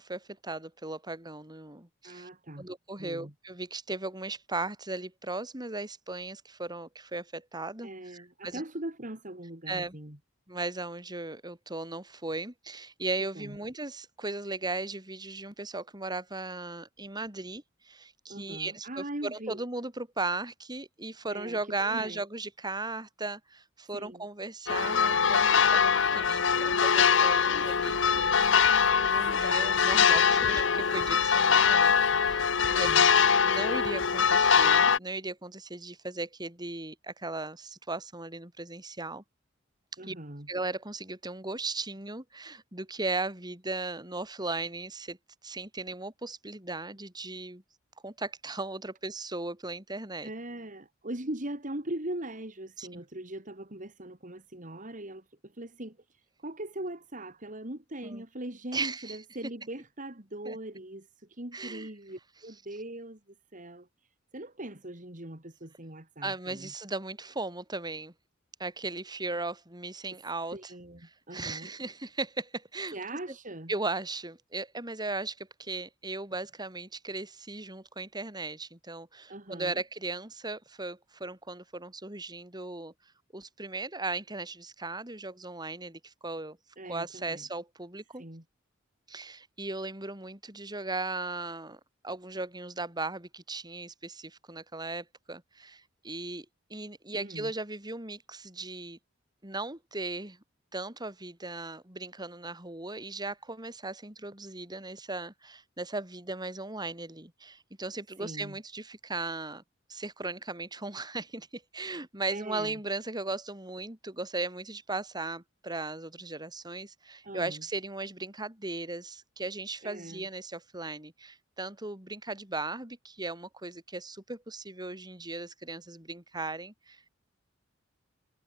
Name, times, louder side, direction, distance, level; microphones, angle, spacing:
voice 1, 0.0-2.3 2.6-8.6 9.7-10.0 10.5-32.9 33.4-39.2 40.0-40.1 40.5-45.2 45.4-47.6 48.0-50.3 52.8-53.0 58.0-58.2 58.7-59.2 60.5-60.6 61.5-61.9 66.2-68.1 68.6-70.7 71.3-73.0 73.7-82.9 83.3-86.6 86.9-88.2 89.1-99.0 99.4-100.4 100.7-109.6 109.9-127.1, right 2 dB, 20° right, 5.7 m, -37 dB
voice 2, 2.0-2.7 3.0-3.3 7.8-10.2 13.3-13.6 18.3-19.6 21.3-22.2 23.9-24.3 32.7-33.1 40.0-40.5 50.2-63.9 64.3-66.7 70.5-71.7 72.9-73.7 79.3-79.8 86.8-87.4 88.2-88.4 97.1-97.5 108.2-108.6 112.3-112.8 117.2-117.6 119.8-120.3, right 1 dB, 40° right, 3.8 m, -41 dB
sound 1, 24.7-35.0, left 6 dB, 65° left, 1.1 m, -23 dB
head